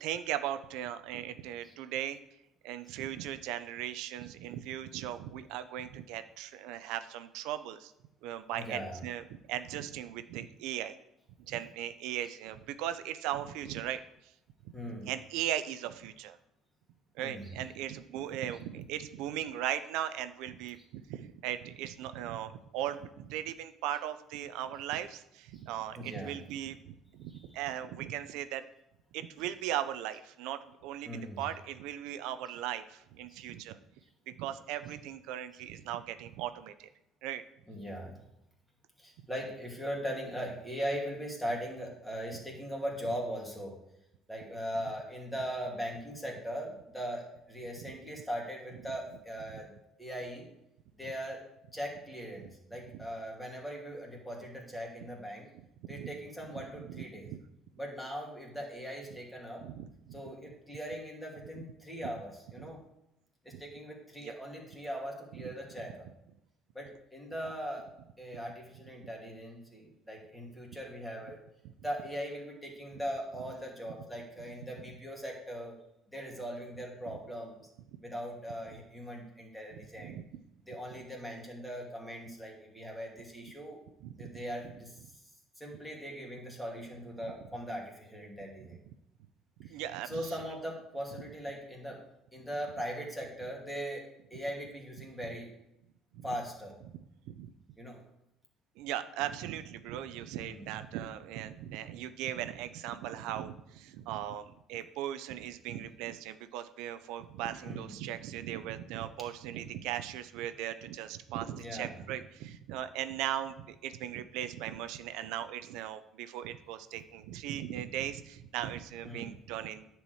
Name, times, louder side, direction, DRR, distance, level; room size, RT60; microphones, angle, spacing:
voice 1, 0.0-2.2 2.6-7.9 8.2-11.0 11.5-14.3 14.6-14.7 15.0-16.4 17.1-28.6 29.1-33.8 34.3-36.9 37.2-37.4 55.9-56.1 56.5-57.4 59.6-60.2 61.6-61.7 62.0-62.1 63.5-63.6 64.2-64.3 65.3-65.5 80.0-80.3 84.0-84.4 89.6-90.2 96.1-96.2 97.2-97.5 98.8-119.9, right 11 dB, 80° right, 11 dB, 0.7 m, -38 dB
voice 2, 8.5-9.0 14.7-15.1 17.2-17.5 25.5-25.6 26.0-26.4 27.3-27.4 31.0-31.4 33.3-33.4 37.7-38.2 39.0-43.8 44.3-49.7 50.0-50.5 51.0-51.4 51.7-55.5 55.9-57.3 57.8-59.7 60.1-62.8 63.4-66.1 66.7-67.9 68.2-71.4 71.8-75.8 76.1-77.7 78.0-80.2 80.6-83.8 84.2-85.0 85.6-88.8 89.7-92.0 92.3-94.1 94.3-95.5 96.2-96.8 97.8-98.0 100.4-100.7 107.6-107.9 111.5-112.0 119.0-119.3, equal, 5° left, -1 dB, 2.5 m, -40 dB
10.5 x 4.6 x 7.9 m, 0.84 s
cardioid pair, 135°, 0 cm